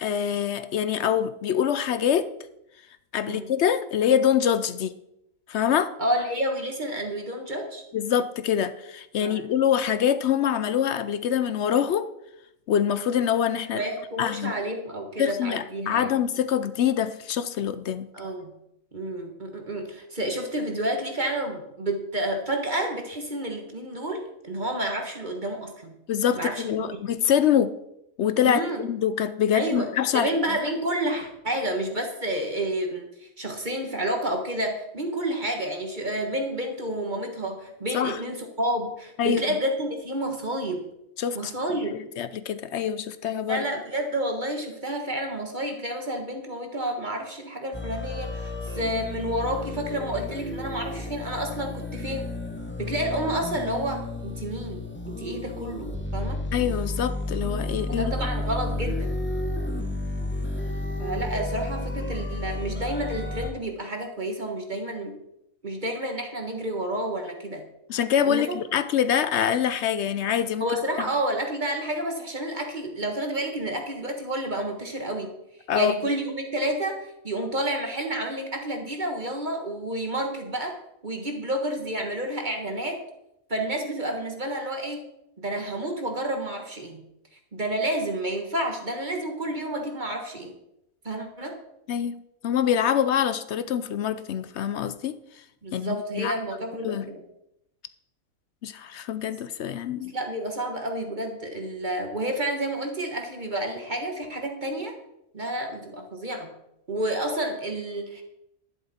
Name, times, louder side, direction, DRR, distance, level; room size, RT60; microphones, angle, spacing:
voice 1, 0.0-2.3 3.1-5.0 5.5-5.9 7.9-12.1 12.7-13.8 14.2-14.5 15.2-18.1 26.1-27.8 28.2-30.3 37.9-38.2 39.2-39.4 41.2-41.5 41.9-43.6 56.5-58.1 67.9-70.7 75.7-75.9 91.9-95.2 95.7-96.3 96.8-97.1 98.6-100.2, left 9 dB, 65° left, 13 dB, 0.8 m, -25 dB
voice 2, 6.0-7.8 9.2-9.4 13.7-16.1 18.1-18.5 18.9-25.9 26.3-26.6 26.9-27.0 28.4-28.9 29.5-29.9 30.1-40.8 41.3-42.0 43.5-52.2 52.8-56.4 57.9-59.1 61.0-65.2 65.6-67.6 68.2-68.5 70.6-75.3 75.7-80.7 81.0-83.0 83.5-85.1 85.4-87.0 87.5-90.5 91.0-91.6 95.6-97.2 100.1-104.9 105.3-106.5 106.9-108.2, right 1 dB, 35° right, 3 dB, 1.5 m, -30 dB
sound 1, 47.7-63.5, left 2 dB, 10° left, 1.0 m, -32 dB
11.0 x 11.0 x 4.3 m, 0.82 s
omnidirectional pair, 1.4 m